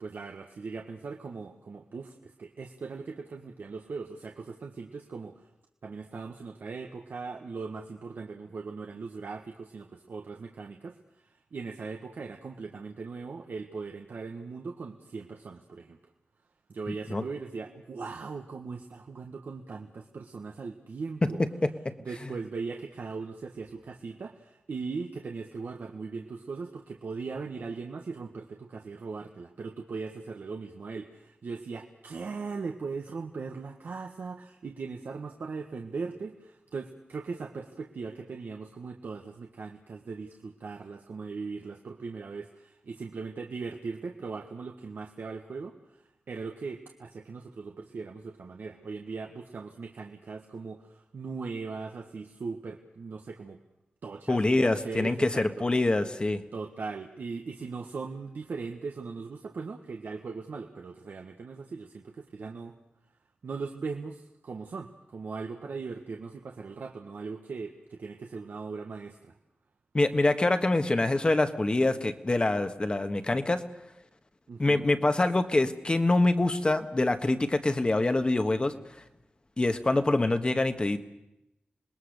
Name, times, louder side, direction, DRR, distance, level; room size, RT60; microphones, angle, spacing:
voice 1, 0.0-5.4 5.8-11.0 11.2-16.0 16.7-21.4 22.0-53.6 54.0-55.7 56.5-62.7 63.4-69.3 74.5-75.0, right 4 dB, 70° right, 3 dB, 1.5 m, -39 dB
voice 2, 54.3-56.4 69.9-73.6 74.6-78.7 79.6-81.0, left 2 dB, 30° left, 7 dB, 1.5 m, -25 dB
27.5 x 20.5 x 6.7 m, 0.86 s
wide cardioid pair, 90°, 3 cm